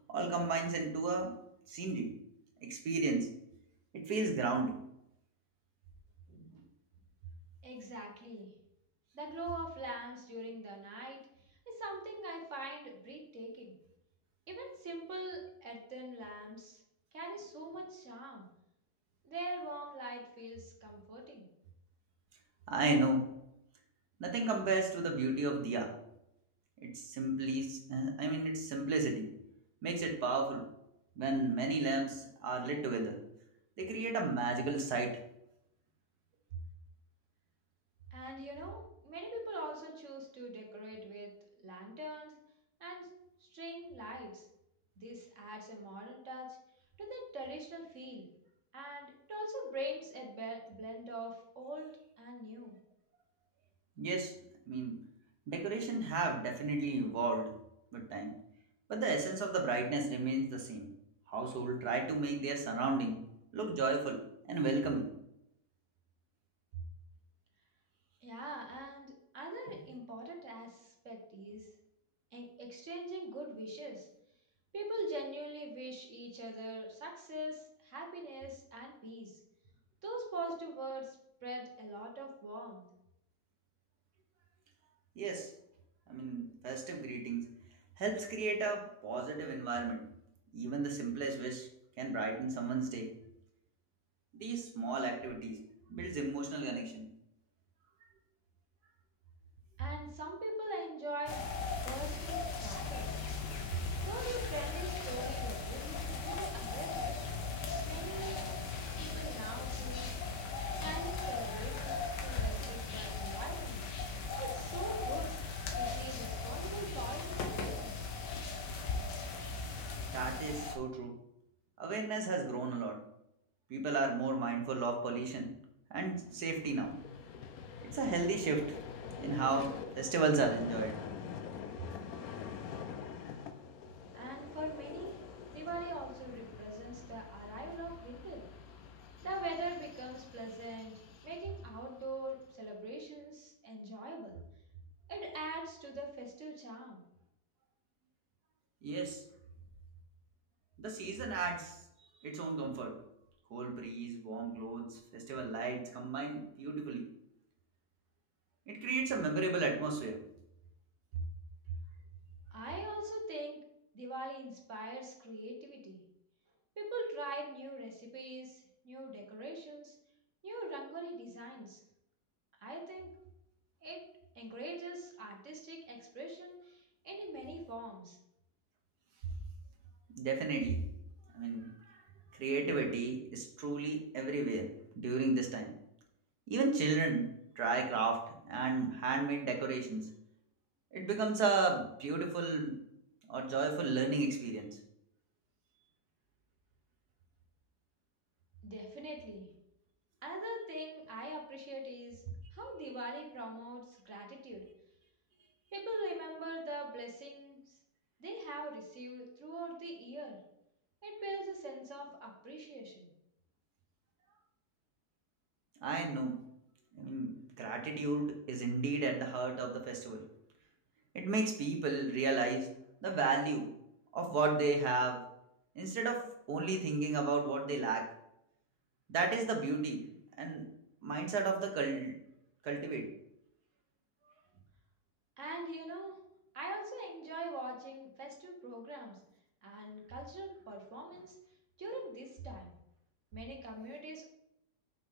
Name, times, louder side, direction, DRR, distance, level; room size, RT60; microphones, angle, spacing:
voice 1, 0.1-1.4 1.7-2.1 2.6-3.3 3.9-4.8 6.3-6.6 22.7-23.3 24.2-26.0 26.8-29.3 29.8-30.7 31.2-33.2 33.8-35.2 54.0-54.4 54.7-55.0 55.5-57.6 57.9-58.4 58.9-60.9 61.3-63.2 63.5-65.1 85.2-85.5 86.1-87.5 88.0-90.1 90.5-91.7 92.0-93.1 94.3-95.6 95.9-97.1 120.1-121.2 121.8-123.0 123.7-125.6 125.9-127.0 127.8-128.8 129.2-131.0 148.8-149.2 150.8-151.8 152.2-153.0 153.5-157.1 158.7-160.2 180.1-180.8 181.3-182.0 182.3-184.7 185.0-185.7 186.5-190.1 190.9-192.8 193.3-194.8 215.8-216.4 216.9-220.3 221.1-222.7 223.0-223.7 224.1-225.2 225.7-228.1 229.1-230.7 231.0-232.2 232.6-233.1, right 3 dB, 70° right, 4 dB, 1.6 m, -34 dB
voice 2, 7.6-8.5 9.1-11.2 11.7-13.7 14.5-16.8 17.1-18.4 19.2-21.5 38.1-41.3 41.6-42.4 42.8-43.1 43.4-44.5 45.0-46.6 47.0-48.3 48.7-52.7 68.2-71.7 72.3-74.1 74.7-79.4 80.0-81.2 81.4-82.8 99.8-101.4 101.8-103.2 104.0-107.2 107.8-108.4 109.0-110.2 110.7-113.8 114.4-115.3 115.7-118.0 134.1-135.2 135.5-138.4 139.2-144.4 145.1-147.0 162.5-163.6 163.9-166.0 166.8-170.0 170.4-171.8 172.6-173.1 173.8-174.0 174.3-178.2 198.6-199.5 200.2-202.2 202.5-204.6 205.7-207.7 208.2-210.4 211.0-213.1 235.4-236.2 236.5-239.2 239.6-241.4 241.8-242.7 243.3-244.2, right 1 dB, 50° right, 2 dB, 1.6 m, -43 dB
sound 1, 101.3-120.8, left 4 dB, 90° left, 1.5 m, -38 dB
Vehicle, 126.2-142.6, left 7 dB, 70° left, 1.0 m, -46 dB
6.3 x 5.6 x 3.7 m, 0.78 s
omnidirectional pair, 1.8 m